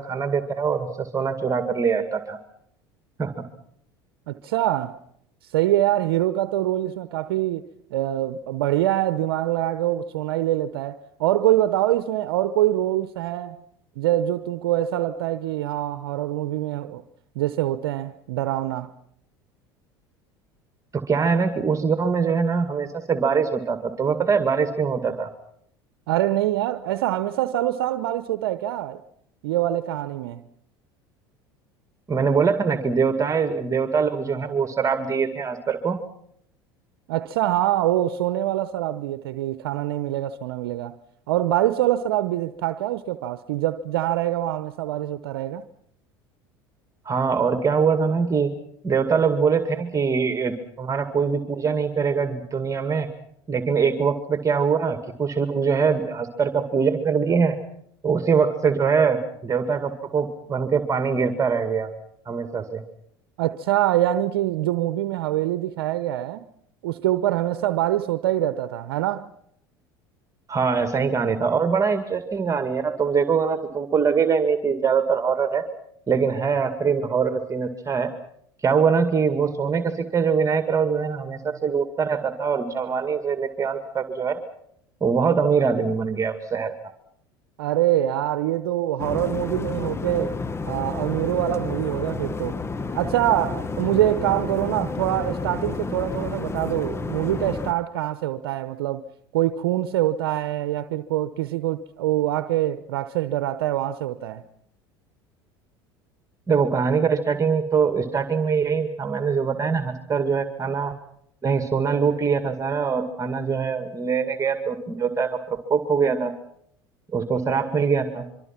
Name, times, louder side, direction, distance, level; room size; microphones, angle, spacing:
voice 1, 0.0-2.4 3.2-3.3 20.9-25.3 32.1-36.0 47.1-48.5 48.8-53.1 53.5-57.6 58.0-61.9 62.3-62.8 70.5-75.6 76.1-78.1 78.6-84.4 85.0-86.7 106.5-110.9 111.4-116.3 117.1-118.3, right 5 dB, 25° right, 2.1 m, -23 dB
voice 2, 4.3-5.0 5.5-7.6 7.9-13.6 14.0-17.0 17.4-18.9 26.1-29.0 29.4-30.4 37.1-41.0 41.3-45.6 63.4-66.4 66.8-69.3 87.6-90.4 90.6-92.6 92.9-99.0 99.3-104.4, right 13 dB, 75° right, 0.9 m, -24 dB
sound 1, 89.0-97.7, left 4 dB, 20° left, 1.2 m, -30 dB
25.5 x 24.5 x 5.9 m
hypercardioid pair, 75°, 12 cm